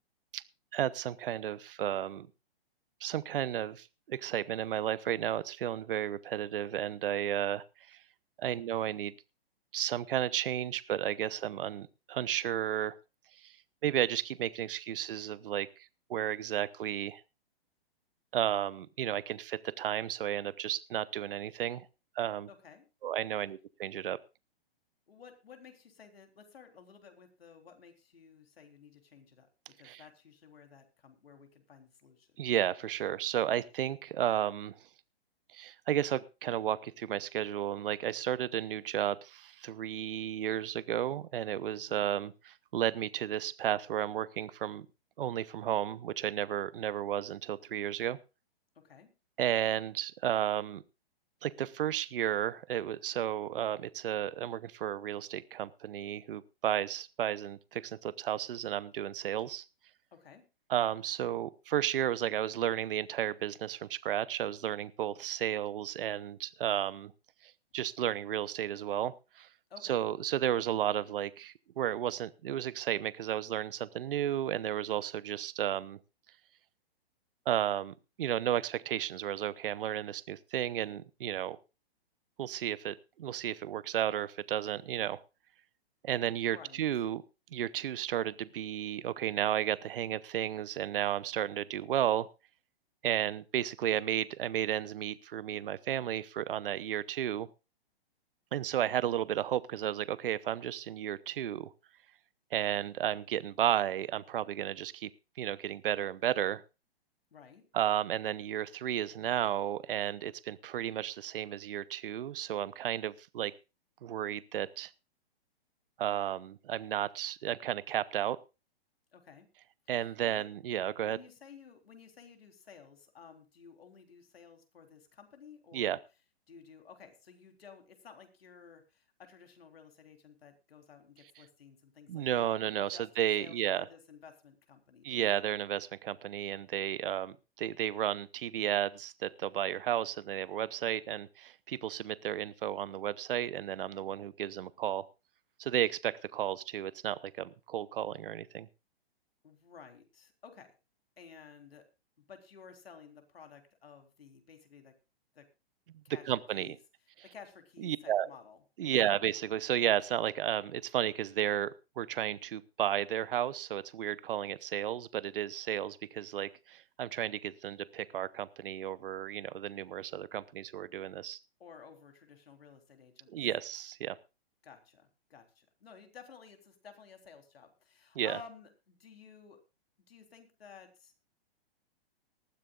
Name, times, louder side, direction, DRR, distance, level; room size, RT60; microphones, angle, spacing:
voice 1, 0.7-2.3 3.0-8.0 8.4-9.1 9.7-13.0 13.4-13.6 13.8-17.2 18.3-21.9 22.2-22.5 23.0-24.2 29.8-30.0 32.4-34.7 35.5-44.9 45.2-48.2 49.4-50.8 51.4-59.6 60.7-67.1 67.4-69.5 69.9-76.0 77.5-81.6 82.4-85.2 86.0-87.2 87.5-92.3 93.0-97.5 98.5-101.7 102.5-105.1 105.4-106.6 107.7-113.5 114.0-114.9 116.0-118.4 119.9-121.2 125.7-126.0 132.1-133.9 135.0-145.1 145.6-148.7 156.3-156.8 157.8-158.3 158.8-171.4 173.3-174.2 178.1-178.4, right 11 dB, 60° right, 19 dB, 0.8 m, -33 dB
voice 2, 22.5-22.9 25.1-32.3 41.8-42.1 48.8-49.1 60.1-60.4 69.7-70.0 86.3-86.8 107.3-107.7 119.1-119.5 120.0-120.5 121.1-126.0 126.5-135.2 149.4-150.7 151.2-151.9 152.2-154.9 155.3-155.5 156.0-156.2 156.5-156.8 157.3-159.0 171.6-173.3 174.6-179.6 180.1-181.1, left 6 dB, 70° left, 5 dB, 3.8 m, -54 dB
19.5 x 13.5 x 2.4 m, 0.29 s
hypercardioid pair, 125°, 31 cm